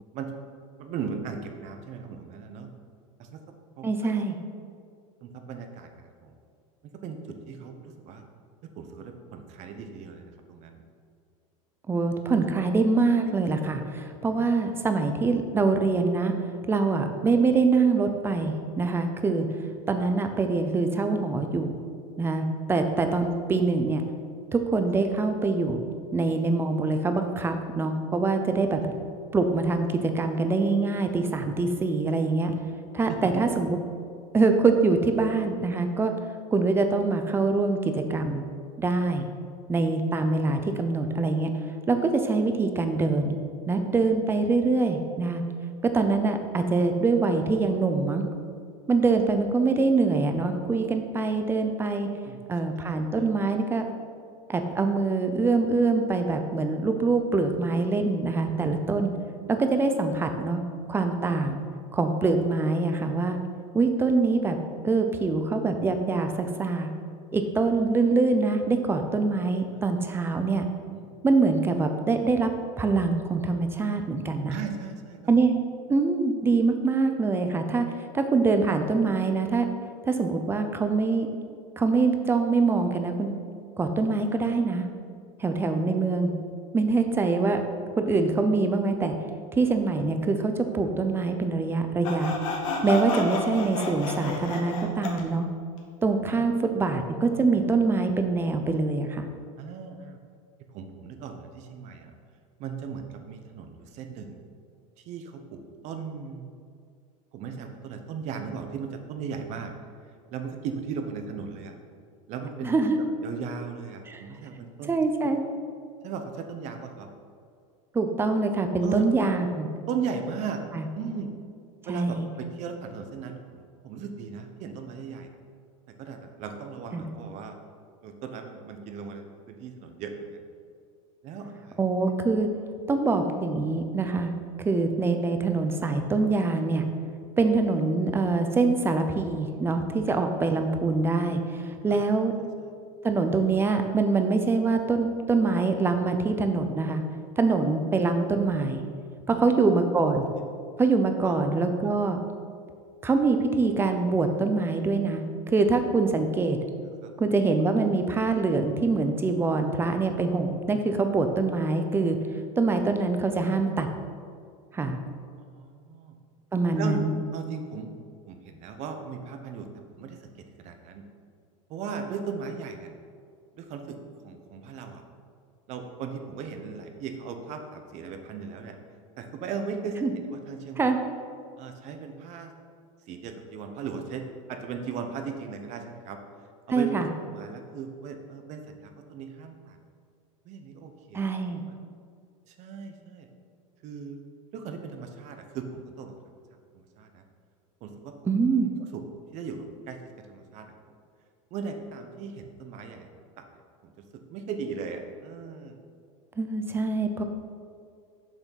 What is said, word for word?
มัน มันเป็นเหมือนอ่างเก็บน้ำใช่ไหมครับ ตรงนั้นอะเนาะ แล้วเขาก็ เขาใชก็่ ๆ ซึมซับบรรยากาศกันครับผม มันก็เป็นจุดที่เขารู้สึกว่า เฮ้ย ผมรู้สึกว่าได้ผ่อนคลายได้ดีทีเดียวเลยนะครับตรงนั้น โอ้โฮ ผ่อนคลายได้มากเลยล่ะค่ะ เพราะว่าสมัยที่เราเรียนนะ เราอะไม่ ไม่ได้นั่งรถไปนะคะ คือตอนนั้นน่ะไปเรียน คือเช่าหออยู่นะคะ แต่ แต่ตอนปี หนึ่ง เนี่ย ทุกคนได้เข้าไปอยู่ใน ในมอหมดเลย เขาบังคับเนาะ เพราะว่าจะได้แบบปลุกมาทำกิจกรรมกันได้ง่าย ๆ ตี สาม ตี สี่ อะไรอย่างเงี้ย ถ้า แต่ถ้าสมมุติ เออ คุณอยู่ที่บ้านนะคะ ก็ คุณก็จะต้องมาเข้าร่วมกิจกรรมได้ใน ตามเวลาที่กำหนด อะไรเงี้ย เราก็จะใช้วิธีการเดินนะ เดินไปเรื่อย ๆ นะคะ ก็ตอนนั้นน่ะอาจจะด้วยวัยที่ยังหนุ่มมั้ง มันเดินไปมันก็ไม่ได้เหนื่อยอะเนาะ คุยกันไป เดินไป เอ่อ ผ่านต้นไม้นี่ก็แอบเอามือเอื้อม ๆ ไปแบบเหมือนลูบ ๆ เปลือกไม้เล่นนะคะ แต่ละต้น เราก็จะได้สัมผัสเนาะความต่างของเปลือกไม้อะค่ะว่า อุ๊ย ต้นนี้แบบ เออ ผิวเขาแบบหยาบ ๆ สาก ๆ อีกต้นลื่น ๆ นะ ได้กอดต้นไม้ตอนเช้าเนี่ย มันเหมือนกับแบบได้ ได้รับพลังของธรรมชาติเหมือนกันน่ใะ ช่ ๆ ๆ คอรัันบ เนี้ย อืม ดีมาก ๆ เลยค่ะ ถ้า ถ้าคุณเดินผ่านต้นไม้นะ ถ้า ถ้าสมมุติว่าเขาไม่ เขาไม่จ้องไม่มองกันนะ คุณกอดต้นไม้ก็ได้นะ แถว ๆ ในเมือง ไม่แน่ใจว่าคนอื่นเขามีบ้างไหม แต่ที่เชียงใหม่เนี่ย คือเขาจะปลูกต้นไม้เป็นระยะ ๆ แม้ว่าจะไม่ใช่ในสวนสาธารณะก็ตามเนาะ ตรงข้างฟุตบาทเนี่ยก็จะมีต้นไม้เป็นแนวไปเลยอะค่ะ อา ๆ ที่ผม ผมนึกออกแล้วที่เชียงใหม่อะ มันจะเหมือนกับมีถนนอยู่เส้นหนึ่งที่เขาปลูกต้น ผมไม่แน่ใจว่าต้นอะไร ต้นยางหรือเปล่า ที่มันจะต้นใหญ่ ๆ มาก แล้วมันก็กินพื้นที่ลงไปในถนนเลยอะ แล้วมันเป็นต้นแบบยาว ๆ เลยอะ ผมไม่แน่ใจว่ามันต้ใน ช่ ๆ ใช่เปล่าครับ ใช่ต้นยางเปล่าครับ? ถูกต้องเลยค่ะ เป็นเออ ต้นยาง ต้นใหญ่มาก ค่ะ อืม เวใชลาแบบไป่ เที่ยวแล้วผ่านถนนเส้นนั้น ผมรู้สึกดีนะที่เห็นต้นไม้ใหญ่ ๆ แต่ก็ดันแบบ เราก็ต้องระวังค่หน่อย เพราะะ แบบว่า เออ ต้นไม้มันกินลงมาในพื้นที่ถนนเยอะเหมือนกัน แล้ว อ่า อ๋อ คือต้องบอกอย่างงี้นะคะ คือใน ในถนนสายต้นยางเนี่ย เป็นถนน เอ่อ เส้นสารพีเนาะ ที่จะออกไปลำพูนได้ อแา ล้วใช่ ๆ ถนนตรงเนี้ยมัน มันไม่ใช่ว่าต้น ต้นไม้ล้ำมาที่ถนนนะคะ ถนนไปล้ำต้นไม้ เพราะเขาอยู่มาก่อน เขาอยู่มาก่อน แล้วก็เขามีพิธีการบวชต้นไม้ด้วยนะ คือถ้าคุณสังเกต เหรอครับ? คุณจะเห็นว่ามันมีผ้าเหลืองที่เหมือนจีวรพระเนี่ยไปห่ม นั่นคือเขาบวชต้นไม้ คือต้นไม้ต้นนั้นเขาจะห้ามตัด ค่ะ อ๋อ ประมาณนแล้วั้น เอาจริงผม ผมเห็นนะว่ามีพระพันอยู่ แต่ผมไม่ได้สังเกตถึงขนาดนั้น เพราะว่าด้วยต้นไม้ใหญ่เนี่ย ด้วยความรู้สึกของ ของบ้านเราอะ เรา บางทีผมก็เห็นหลายที่เขาเอาผ้าสามสีอะไรไปพันอยู่แล้วเนี่ย แต่คือไม่ เออ ไม่เคยสังเกตว่าทางเชียงใคหม่ ่ะ เอ่อ ใช้เป็นผ้าสีเดียวกับจีวรพระ หรือว่าใช้ อาจจะเป็นจีวรพระจริง ๆ เลยก็ได้ใช่ไหมครับ? เอใาช่คไปพ่ะ วกต้นไม้ แล้วคือเวท เออ เป็นสัญลักษณ์ว่าต้นนี้ห้ามตัด เฮ้ย อย่างนี้ก็โอเคใชนะผมว่า ่ ใช่ ๆ คือด้วยความที่เป็นธรรมชาติอะ คือผมก็โตกับธรรมชาติ ธรรมชาตินะ ผมรู้สึกว่าผอืมมีความม สุขที่ได้อยู่ใกล้ชิดกับธรรมชาติอะ เมื่อใดก็ตามที่เห็นต้นไม้ใหญ่ตัดเนี่ย ผมจะรู้สึกไม่ค่อยดีเลยอะ เออ เออ ใช่ เพราะ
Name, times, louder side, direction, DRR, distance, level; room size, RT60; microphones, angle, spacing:
voice 1, 0.8-2.7 3.2-3.4 3.8-4.1 5.2-6.3 7.0-8.3 8.6-10.8 28.8-29.0 33.1-33.4 40.1-40.3 52.2-52.5 52.9-53.0 69.7-69.8 70.9-71.1 74.5-75.2 96.3-96.5 99.6-100.2 100.7-102.1 102.6-104.4 105.0-106.5 107.3-109.7 110.3-111.7 112.3-112.7 113.2-115.0 116.0-117.1 118.8-119.0 119.9-120.6 120.9-121.3 121.9-125.3 126.0-127.6 128.0-130.4 131.2-131.8 141.9-142.0 149.3-149.7 151.2-151.4 151.8-152.0 157.0-157.1 165.4-166.1 166.8-167.0 167.3-167.9 168.3-171.0 171.7-172.9 173.5-174.0 174.2-175.0 175.7-178.8 179.2-180.9 181.6-182.5 183.1-186.2 186.7-189.8 190.4-191.3 191.6-191.8 192.5-193.3 193.8-194.2 194.5-196.1 196.7-197.2 197.8-198.1 198.9-199.0 199.3-200.8 201.5-203.1 203.4-203.5 203.8-203.9 204.3-205.8, right 6 dB, 45° right, 6 dB, 1.0 m, -37 dB
voice 2, 3.8-4.4 11.9-16.3 16.7-19.5 19.9-21.8 22.2-24.0 24.5-25.8 26.1-28.8 29.3-32.5 32.9-33.8 34.3-36.1 36.5-38.4 38.8-39.3 39.7-41.5 41.9-43.3 43.7-45.4 45.8-48.3 48.9-52.1 52.5-53.9 54.5-59.1 59.5-60.6 60.9-61.6 61.9-63.4 63.7-64.6 64.8-66.9 67.3-70.6 71.2-72.5 72.8-74.6 75.3-75.5 75.9-79.7 80.1-81.3 81.8-83.3 83.8-84.9 85.4-86.3 86.7-87.6 88.0-89.1 89.6-92.3 92.8-95.5 96.0-99.3 112.6-113.0 114.1-114.2 114.9-115.4 117.9-119.7 120.7-120.8 121.9-122.3 126.9-127.1 131.8-132.5 132.9-134.3 134.6-136.9 137.4-142.3 143.0-147.0 147.4-148.8 149.3-150.3 150.8-152.2 153.0-155.2 155.5-156.6 157.2-162.2 162.6-163.9 164.7-165.0 166.5-167.1 180.0-180.1 180.8-181.0 186.7-187.1 191.1-191.6 198.3-198.7 206.4-207.2, right 3 dB, 15° right, 6 dB, 0.7 m, -24 dB
Sawing, 92.0-95.2, left 3 dB, 80° left, 1.7 m, -30 dB
7.3 x 5.8 x 5.8 m, 2.3 s
supercardioid pair, 140°, 17 cm